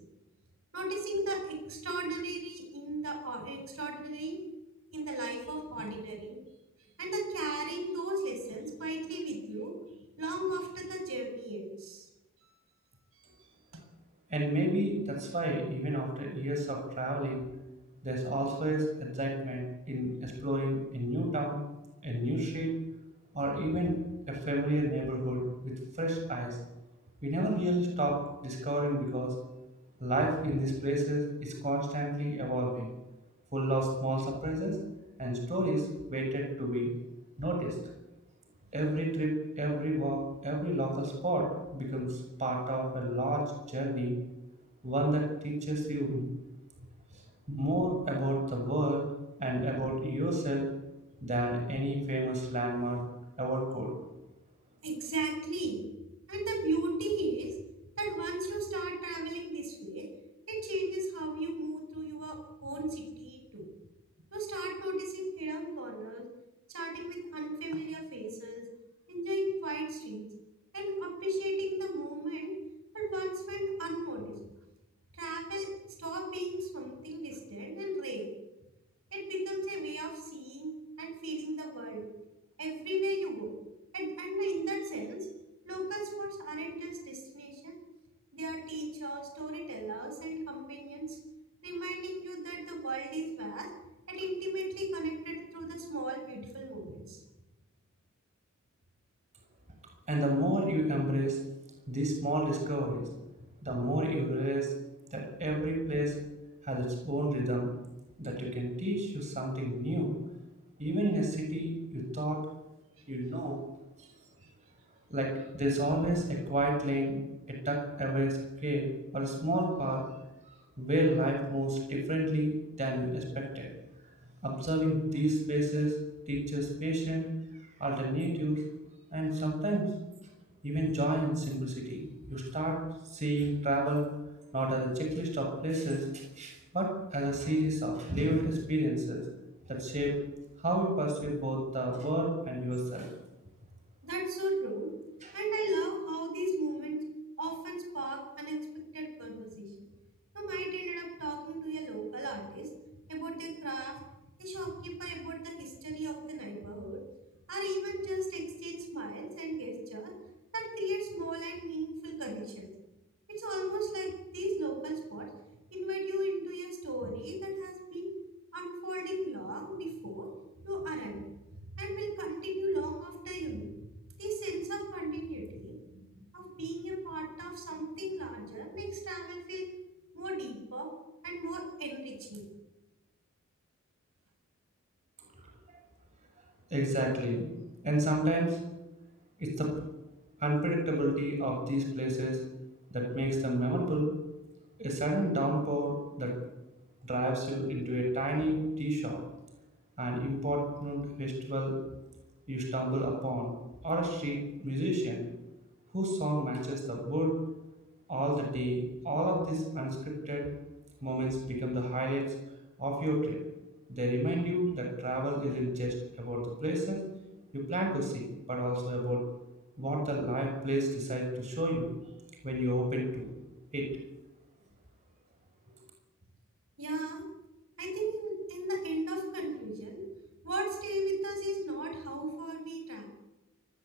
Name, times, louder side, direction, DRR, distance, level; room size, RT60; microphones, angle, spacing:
voice 1, 0.7-4.4 4.9-6.4 7.0-9.7 10.2-12.1 13.4-13.5 54.8-55.9 56.3-57.5 58.0-60.1 60.5-63.7 64.3-66.3 66.7-68.7 69.1-70.2 70.7-72.5 72.9-74.4 75.1-75.7 76.0-78.3 79.1-80.7 81.0-82.0 82.6-83.5 83.9-85.2 85.6-87.7 88.3-91.2 91.6-93.7 94.1-97.2 114.4-114.5 144.0-144.9 145.3-147.0 147.4-149.7 150.3-152.7 153.1-154.0 154.4-157.0 157.5-160.1 160.5-162.7 163.3-165.3 165.7-168.1 168.5-170.3 170.6-171.3 171.5-173.7 174.2-175.8 176.3-179.7 180.1-180.9 181.2-182.5 226.8-227.2 227.8-230.0 230.4-233.1, right 1 dB, 90° right, 4 dB, 7.6 m, -36 dB
voice 2, 14.3-17.4 18.0-21.6 22.0-22.7 23.3-24.0 24.3-26.6 27.2-28.2 28.4-29.3 30.0-32.9 33.5-34.8 35.2-36.9 37.4-37.8 38.7-44.2 44.8-46.3 47.5-49.1 49.4-50.7 51.2-53.0 53.4-53.9 100.1-101.4 101.9-103.1 103.6-104.7 105.1-106.1 106.6-107.7 108.2-110.2 110.8-112.4 113.1-113.6 115.1-117.2 117.5-120.0 120.8-123.7 124.4-126.0 126.3-127.2 127.8-128.6 129.1-129.9 130.6-132.8 133.1-134.1 134.5-139.2 139.7-140.1 140.6-143.1 145.2-145.3 186.7-187.5 187.8-188.6 189.4-189.7 190.4-192.4 192.9-194.1 194.8-196.3 197.0-199.2 200.0-201.7 202.5-203.5 203.8-205.3 205.9-207.3 208.1-210.5 211.0-212.3 212.8-213.4 213.9-217.0 217.5-219.2 219.8-221.9 222.4-223.3 223.7-223.9, right 1 dB, 35° right, 2 dB, 7.0 m, -31 dB
25.0 x 20.5 x 8.5 m, 1.0 s
head